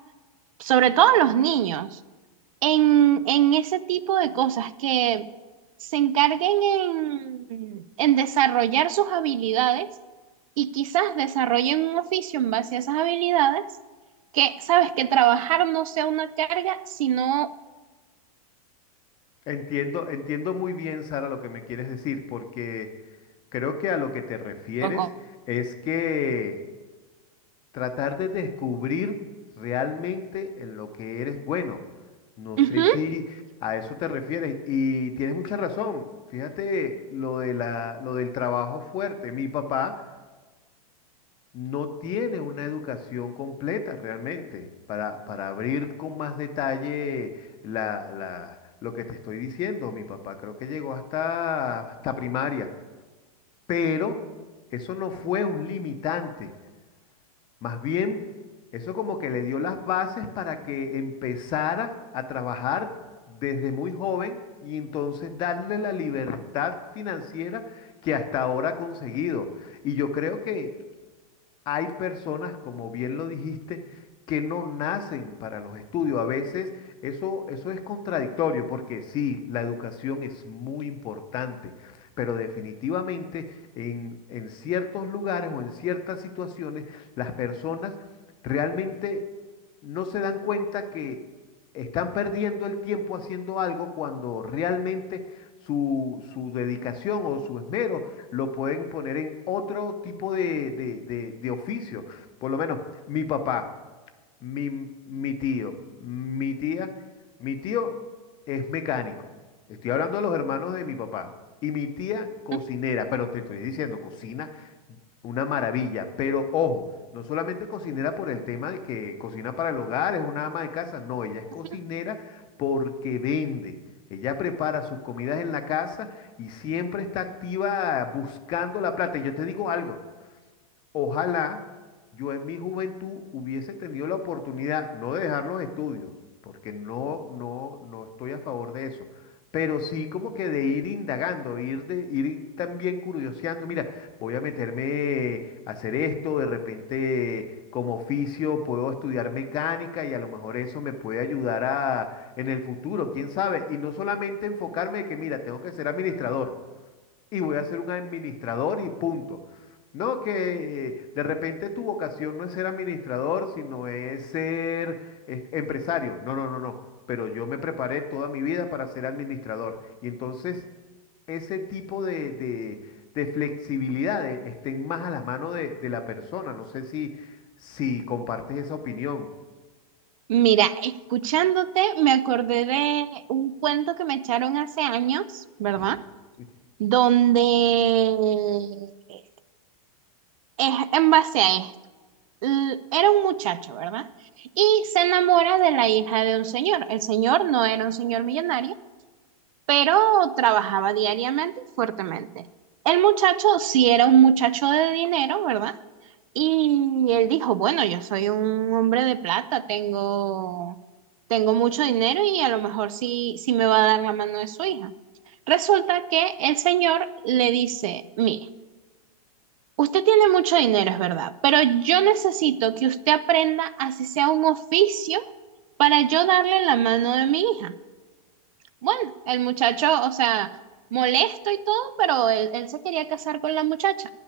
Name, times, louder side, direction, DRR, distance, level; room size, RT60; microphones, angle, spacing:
voice 1, 0.6-2.0 2.6-5.3 5.9-9.9 10.6-13.7 14.3-17.5 24.8-25.1 32.6-33.0 180.3-186.0 186.8-189.2 190.6-191.7 192.4-194.1 194.4-198.7 199.7-202.4 202.8-205.7 206.4-210.8 211.3-214.9 215.5-218.5 219.8-225.3 225.8-227.7 228.8-230.5 230.9-234.1, right 11 dB, 65° right, 16 dB, 0.4 m, -22 dB
voice 2, 19.5-22.9 23.5-25.0 25.5-26.6 27.7-29.2 29.6-31.8 32.4-33.2 33.6-40.0 41.5-52.7 53.7-54.2 54.7-56.5 57.6-58.2 58.7-62.9 63.3-70.7 71.7-73.8 74.3-76.7 77.0-87.9 88.4-89.2 89.8-91.2 91.7-103.7 104.4-106.9 107.4-107.9 108.5-109.3 109.7-111.3 111.6-114.7 115.2-116.9 117.1-123.7 124.1-130.0 130.9-131.6 132.1-136.1 136.4-139.0 139.5-156.5 157.3-159.4 159.9-166.8 167.1-169.8 170.0-170.6 171.3-172.8 173.1-177.3 177.6-179.3 185.8-185.9, left 6 dB, 25° left, 9 dB, 0.6 m, -30 dB
9.6 x 5.9 x 8.0 m, 1.3 s
supercardioid pair, 155°, 19 cm